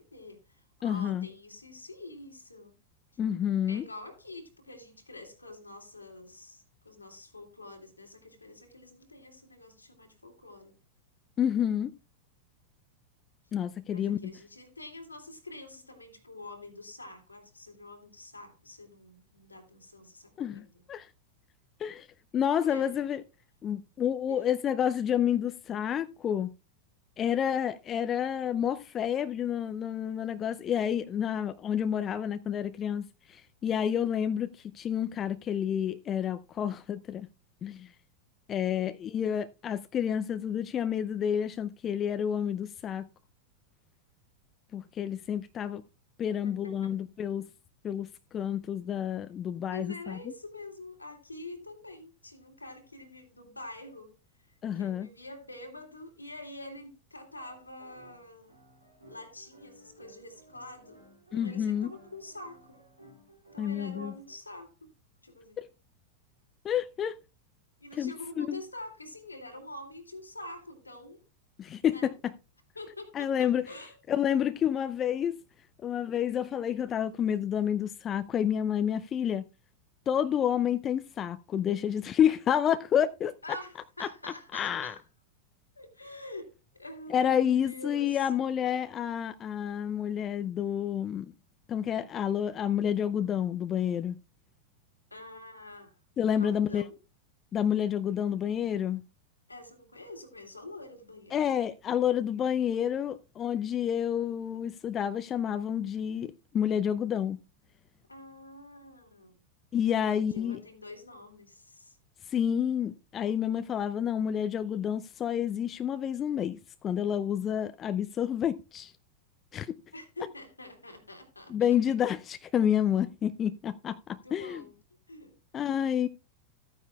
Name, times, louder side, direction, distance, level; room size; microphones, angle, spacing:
voice 1, 0.0-2.8 3.7-10.7 13.9-20.8 22.6-23.0 24.3-24.5 38.7-39.0 46.4-46.9 49.7-58.6 59.1-61.0 61.3-62.8 63.5-64.9 65.2-65.6 67.8-71.2 71.9-72.1 72.8-74.0 83.4-85.0 85.8-88.3 95.1-95.9 96.4-97.0 99.5-101.5 108.1-109.4 109.9-112.0 119.9-121.8 124.2-124.8 125.1-125.4, left 1 dB, 80° left, 2.2 m, -46 dB
voice 2, 0.8-1.3 3.2-3.8 11.4-11.9 13.5-14.3 20.4-21.1 21.8-22.1 22.3-23.2 23.6-26.5 27.2-37.3 37.6-37.9 38.5-43.1 44.7-45.8 46.2-47.5 47.8-50.2 54.6-55.1 61.3-61.9 63.6-64.1 66.6-67.2 67.9-68.6 71.6-72.3 73.2-73.6 74.1-75.4 75.8-79.5 80.1-83.3 84.5-84.9 87.1-91.3 91.7-94.1 96.2-96.8 97.5-99.0 101.3-107.4 109.7-110.6 112.3-118.9 119.5-119.8 121.5-124.6 125.5-126.1, left 9 dB, 25° left, 0.5 m, -29 dB
sound 1, 57.3-64.4, right 2 dB, 85° right, 2.3 m, -57 dB
14.0 x 9.4 x 2.3 m
figure-of-eight pair, 90°, 0 cm